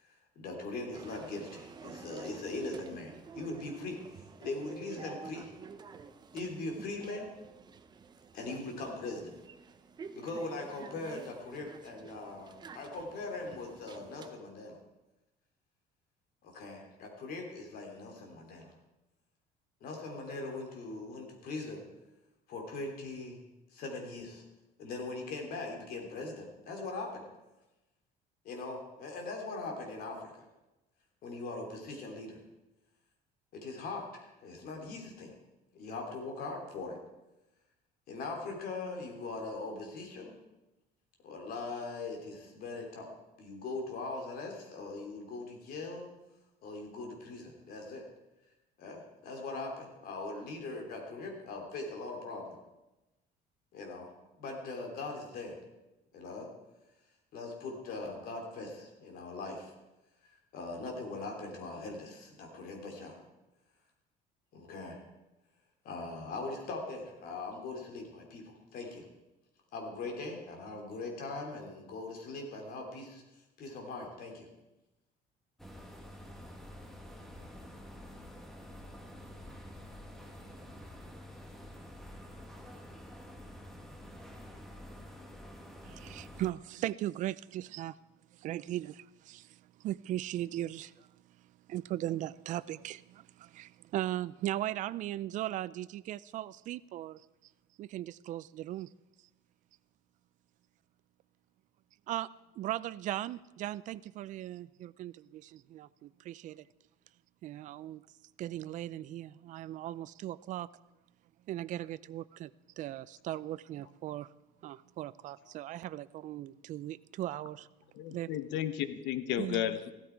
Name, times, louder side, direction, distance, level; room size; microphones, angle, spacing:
voice 1, 0.0-4.0 4.4-5.5 6.3-7.3 8.3-9.4 10.1-14.8 16.4-18.7 19.8-21.8 22.5-23.4 23.7-24.4 24.8-27.2 28.4-30.4 31.2-32.4 33.5-35.3 35.7-37.0 38.1-40.4 41.2-43.1 43.4-46.1 46.6-48.0 48.8-52.6 53.7-54.1 54.4-55.6 56.1-56.5 57.3-59.7 60.5-63.2 64.5-65.0 65.8-69.0 69.7-73.2 73.6-74.5, left 3 dB, 55° left, 3.2 m, -41 dB
sound 1, 0.9-14.3, right 5 dB, 25° right, 0.8 m, -49 dB
sound 2, 75.6-86.5, equal, ahead, 1.5 m, -48 dB
voice 2, 85.8-88.0 88.3-97.5 97.8-98.9 102.1-106.7 107.4-108.0 108.4-110.7 111.5-114.3 114.6-117.7 118.1-118.3 119.4-119.8, right 13 dB, 45° right, 0.4 m, -38 dB
voice 3, 117.9-119.9, left 11 dB, 85° left, 1.0 m, -33 dB
15.0 x 13.0 x 4.6 m
cardioid pair, 165°, 18 cm